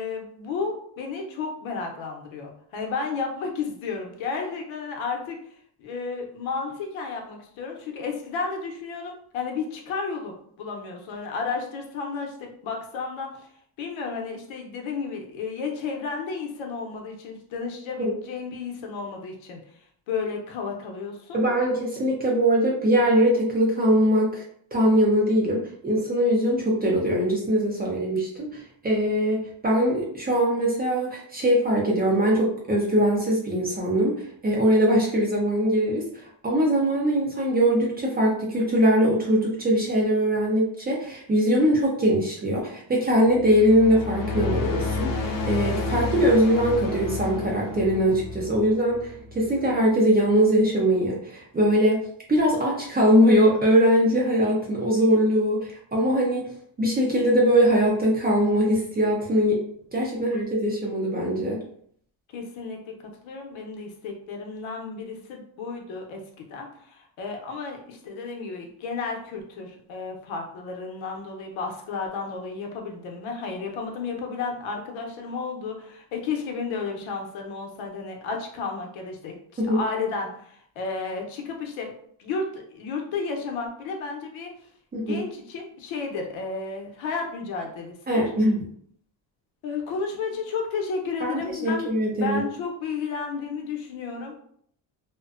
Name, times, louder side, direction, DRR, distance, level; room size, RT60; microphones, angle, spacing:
voice 1, 0.0-5.4 5.8-13.5 13.8-19.6 20.1-21.4 62.3-62.9 63.2-81.9 82.2-84.5 85.0-88.3 89.6-91.9 92.2-94.4, left 4 dB, 80° left, 1 dB, 0.7 m, -32 dB
voice 2, 21.3-24.4 24.7-34.1 34.4-52.0 52.3-56.5 56.8-59.6 59.9-61.6 79.6-79.8 84.9-85.2 88.1-88.6 91.2-92.4, equal, 20° right, -3 dB, 0.4 m, -22 dB
sound 1, 43.3-49.9, left 3 dB, 45° left, 0.5 m, -31 dB
2.5 x 2.1 x 2.4 m, 0.64 s
cardioid pair, 140°, 47 cm